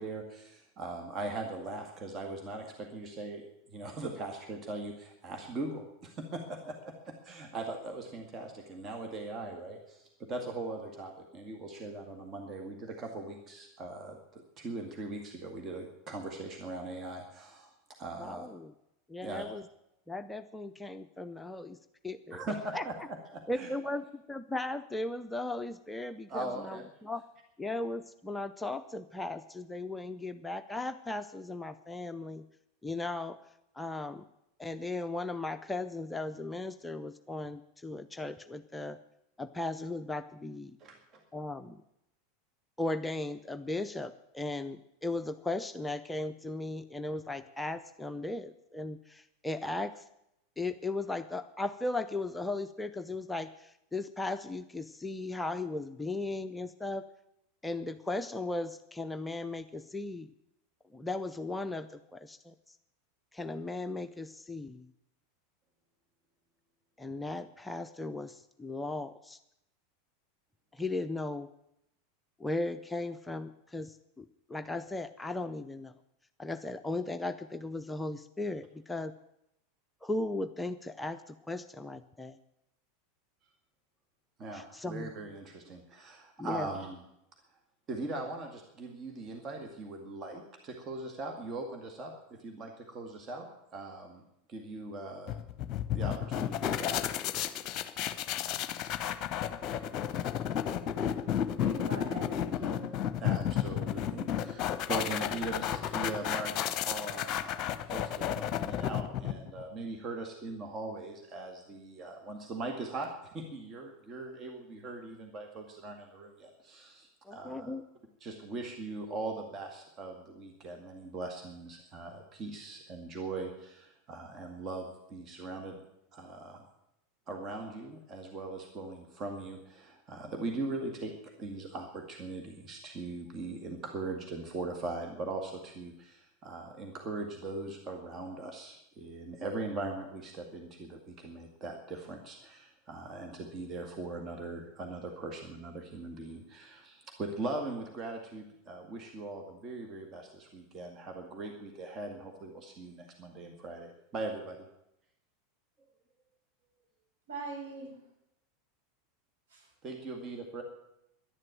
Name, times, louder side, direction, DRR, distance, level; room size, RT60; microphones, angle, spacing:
voice 1, 0.0-17.7 18.0-18.5 19.2-19.5 22.3-23.7 26.3-26.9 40.8-41.2 84.4-87.0 87.9-93.5 93.7-94.2 94.5-95.4 95.9-97.0 100.2-100.3 103.2-106.5 106.8-117.7 118.2-125.8 126.1-126.6 127.3-154.7 159.8-160.6, right 2 dB, 30° right, 2 dB, 2.1 m, -40 dB
voice 2, 18.2-18.7 19.1-19.6 20.1-21.8 22.0-22.4 22.7-22.8 23.5-27.2 27.6-32.4 32.8-33.4 33.7-34.2 34.6-39.0 39.4-40.8 41.3-41.8 42.8-50.0 50.6-57.1 57.6-60.3 60.9-62.8 63.3-64.9 67.0-69.4 70.7-71.5 72.4-75.9 76.4-79.1 80.0-82.4 84.5-85.1 86.4-86.7 117.2-117.8, left 2 dB, 10° left, 9 dB, 0.6 m, -37 dB
sound 1, 95.3-109.6, left 10 dB, 40° left, 0.9 m, -32 dB
voice 3, 101.6-102.9 157.3-157.9 159.5-159.6, right 3 dB, 65° right, -2 dB, 6.6 m, -41 dB
11.0 x 11.0 x 9.2 m, 0.83 s
figure-of-eight pair, 85°, 0 cm